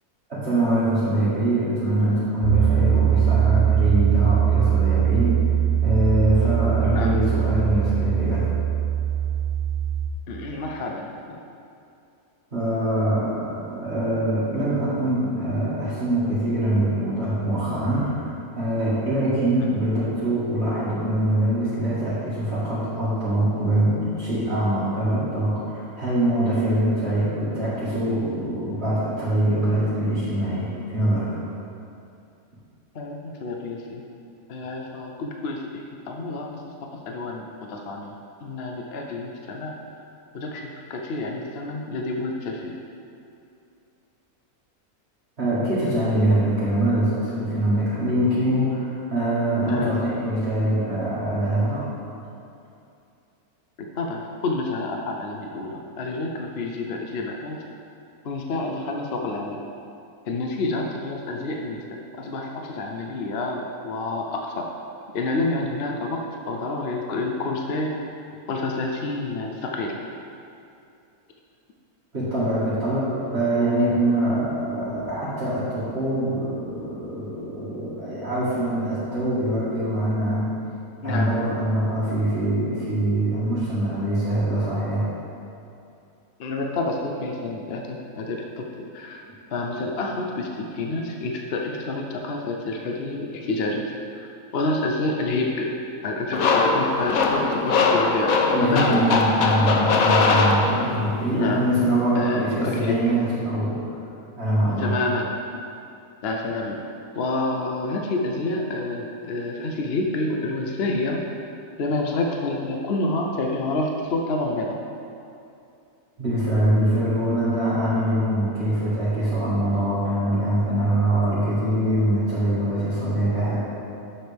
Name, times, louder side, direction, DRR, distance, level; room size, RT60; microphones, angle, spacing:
voice 1, 0.3-5.4 5.8-8.5 12.5-31.4 45.4-51.9 72.1-80.5 81.0-85.1 98.5-103.8 104.4-104.9 116.2-123.6, right 1 dB, 45° right, -12 dB, 2.1 m, -23 dB
Piano, 2.4-10.1, right 9 dB, 70° right, 1.2 m, -21 dB
voice 2, 10.3-11.4 19.6-19.7 32.9-34.0 34.5-36.6 36.9-38.1 38.4-39.7 40.3-42.8 49.7-49.9 53.8-57.6 58.2-59.6 60.3-61.8 62.1-64.6 65.1-67.9 68.5-70.0 81.0-81.3 86.4-89.2 89.5-94.2 94.5-95.7 96.0-99.2 101.3-101.7 102.1-103.2 104.6-105.2 105.5-105.6 106.2-106.8 107.1-111.2 111.8-114.8, left 2 dB, 55° left, 1 dB, 0.8 m, -28 dB
sound 1, 96.3-101.1, left 4 dB, 70° left, 1.1 m, -21 dB
9.4 x 7.1 x 3.4 m, 2.6 s
omnidirectional pair, 1.6 m